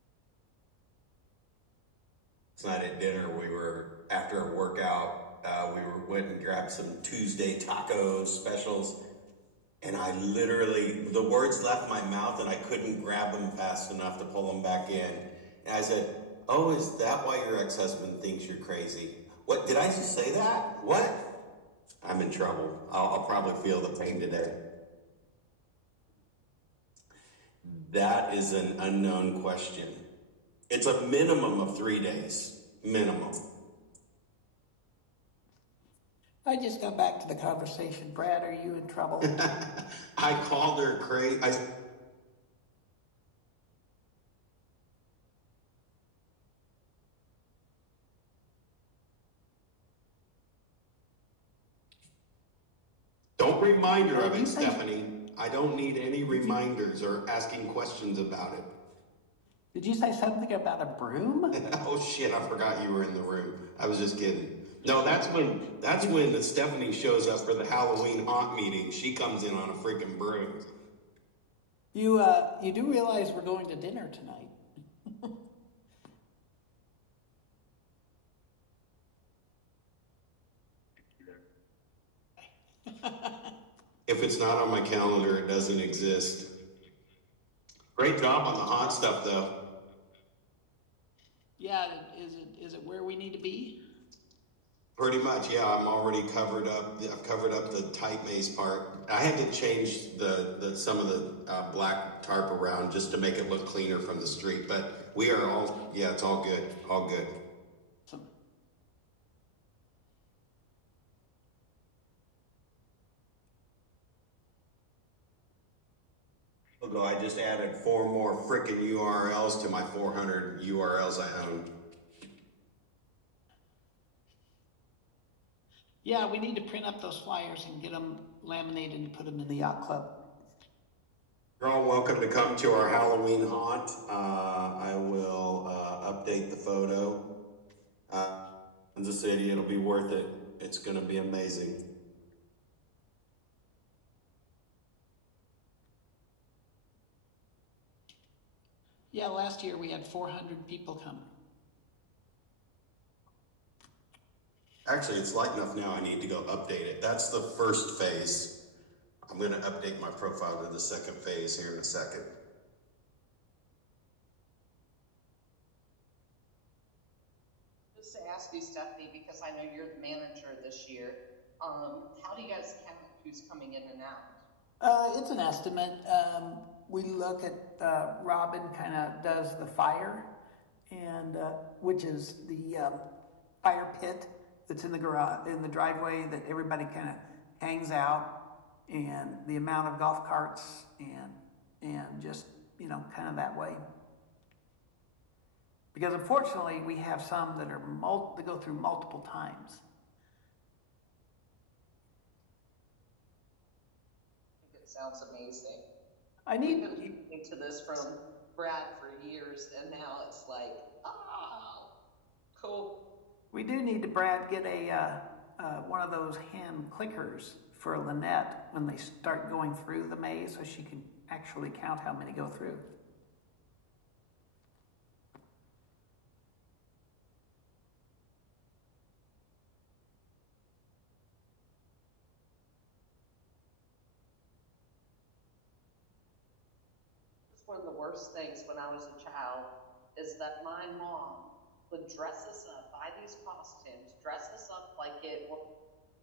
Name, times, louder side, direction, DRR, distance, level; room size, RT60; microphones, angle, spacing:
voice 1, 2.6-5.1 5.4-8.9 9.8-16.1 16.5-21.2 22.0-24.5 27.6-30.0 30.7-32.5 32.8-33.4 39.2-39.5 39.9-41.6 53.4-55.1 55.4-58.6 61.5-64.5 64.8-70.6 84.1-86.5 88.0-89.5 95.0-107.3 116.8-121.6 131.6-137.2 138.1-138.3 139.0-140.3 140.6-141.8 154.9-158.5 159.3-162.2, right 3 dB, 50° right, 2 dB, 0.9 m, -30 dB
voice 2, 36.5-39.2 54.1-54.7 56.2-56.6 59.7-61.5 66.0-66.1 71.9-74.5 75.1-75.3 81.2-81.4 82.4-82.5 82.9-83.5 88.8-89.1 91.6-93.7 108.1-108.3 126.0-130.0 132.9-133.1 149.1-151.2 174.8-176.6 176.9-180.3 180.9-183.0 183.6-184.2 184.7-187.2 187.6-188.2 188.9-191.3 191.8-192.4 192.8-193.8 195.9-199.8 206.5-207.1 213.5-215.2 215.6-217.5 217.8-221.0 221.3-222.8, left 7 dB, 60° left, 5 dB, 0.8 m, -33 dB
voice 3, 167.9-171.1 171.6-174.3 204.9-205.8 206.6-206.9 207.3-208.2 208.6-210.7 211.0-211.8 212.6-212.9 237.7-239.6 240.2-241.5 241.9-245.6, right 3 dB, 90° right, 1 dB, 1.5 m, -42 dB
12.0 x 6.2 x 4.7 m, 1.3 s
omnidirectional pair, 1.5 m